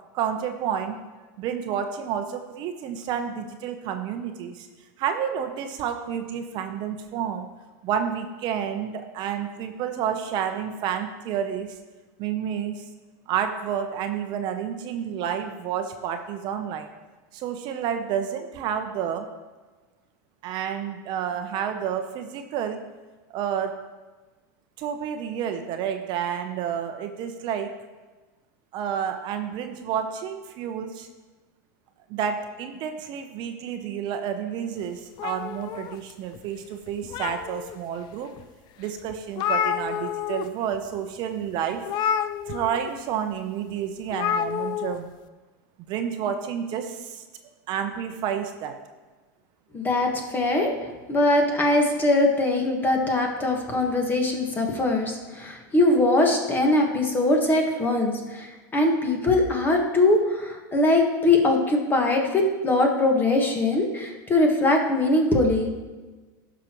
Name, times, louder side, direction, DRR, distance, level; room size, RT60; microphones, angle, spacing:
voice 1, 0.1-1.0 1.4-4.7 5.0-7.5 7.8-11.7 12.2-12.9 13.3-16.9 17.3-19.3 20.4-22.8 23.3-23.8 24.8-27.7 28.7-31.1 32.1-38.3 38.8-41.9 42.5-45.1 45.9-47.2 47.7-48.8, right 8 dB, 45° right, 6 dB, 0.7 m, -30 dB
sound 1, 35.2-36.4 36.9-37.8 38.4-38.5 38.8-38.9 39.1-40.5 40.7-41.0 41.8-42.9 44.1-44.9, left 8 dB, 45° left, 0.5 m, -28 dB
voice 2, 49.7-50.7 51.1-58.5 58.7-65.7, left 2 dB, 20° left, 2 dB, 1.5 m, -22 dB
15.0 x 6.0 x 3.0 m, 1.3 s
supercardioid pair, 125°, 10 cm